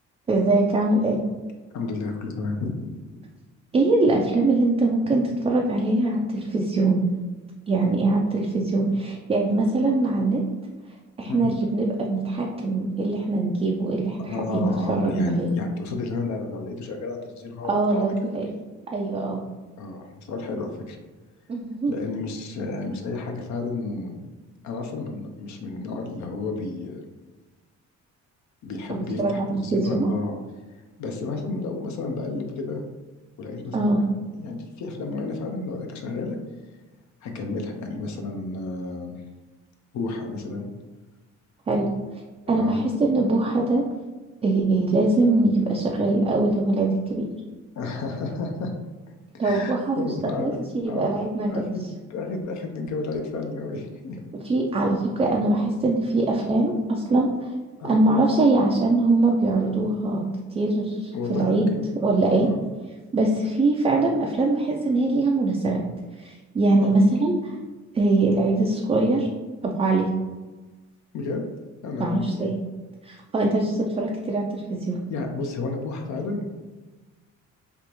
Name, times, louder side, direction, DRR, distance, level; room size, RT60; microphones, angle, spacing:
voice 1, 0.3-1.2 3.7-7.0 7.7-10.4 11.2-15.5 17.7-18.5 18.9-19.4 21.5-21.9 28.9-30.1 33.7-34.0 41.7-41.9 42.5-43.8 44.4-47.2 49.4-50.1 50.4-50.5 50.8-51.6 54.4-57.5 57.8-60.3 60.5-61.7 62.0-62.5 63.1-65.8 66.2-67.6 67.9-69.3 69.6-70.1 72.0-72.5 73.0-75.0, right 2 dB, 20° right, 0 dB, 0.3 m, -22 dB
voice 2, 1.7-3.0 11.2-11.5 14.3-18.4 19.8-21.0 21.9-24.2 24.6-27.1 28.6-30.4 31.0-32.8 33.4-36.4 37.2-39.2 39.9-40.7 42.5-42.8 47.8-48.7 49.3-50.6 50.9-51.1 51.5-54.2 57.8-58.0 61.1-61.9 62.3-62.6 66.8-67.0 71.1-71.4 71.8-72.5 75.1-76.5, left 3 dB, 70° left, 3 dB, 0.6 m, -31 dB
3.5 x 2.5 x 2.9 m, 1.2 s
cardioid pair, 90°, 30 cm